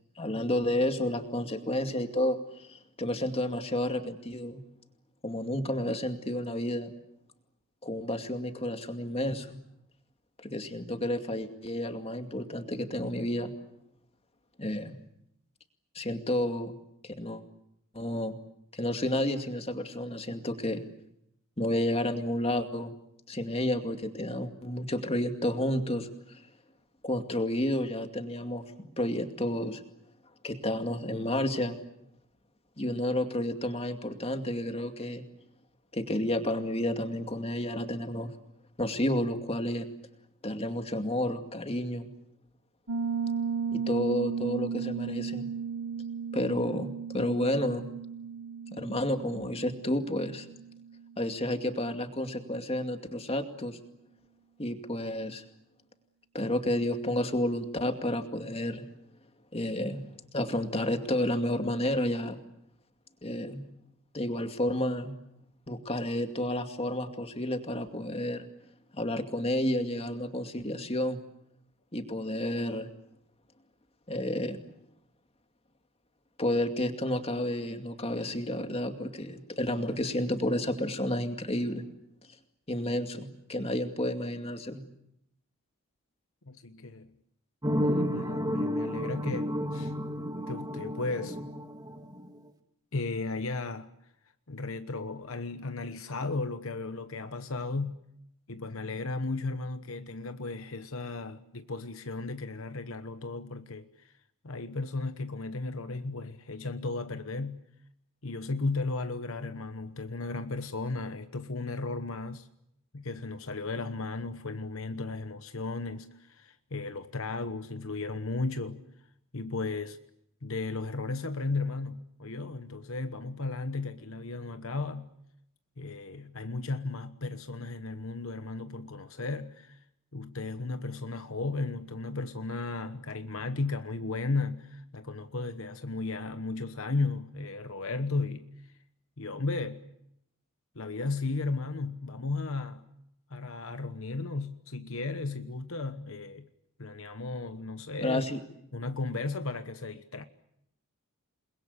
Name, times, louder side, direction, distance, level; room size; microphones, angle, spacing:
voice 1, 0.2-4.6 5.2-6.9 7.8-9.6 10.4-13.5 14.6-15.0 15.9-16.7 17.2-17.4 17.9-18.4 18.7-20.8 21.6-22.9 23.3-26.4 27.0-29.8 30.4-31.8 32.8-35.2 35.9-38.3 38.8-39.9 40.4-42.1 43.7-45.5 46.3-47.8 48.7-50.5 51.2-53.8 54.6-55.4 56.3-58.8 59.5-60.0 60.3-62.4 63.2-63.6 64.1-65.1 65.7-68.5 68.9-71.2 71.9-72.9 74.1-74.6 76.4-81.8 82.7-84.8 148.0-148.4, left 1 dB, 25° left, 2.3 m, -31 dB
Piano, 42.9-51.4, right 6 dB, 80° right, 1.3 m, -35 dB
voice 2, 86.5-87.1 87.7-89.9 90.5-91.4 92.9-93.9 94.5-98.0 98.5-104.1 104.4-107.6 108.2-112.5 112.9-118.8 119.3-120.0 120.4-125.1 125.8-129.8 130.1-138.5 139.2-139.8 140.7-142.8 143.3-146.5 146.8-148.3 148.7-150.2, left 3 dB, 60° left, 1.1 m, -35 dB
sound 1, 87.6-92.4, equal, 15° right, 2.3 m, -31 dB
29.0 x 22.0 x 8.3 m
head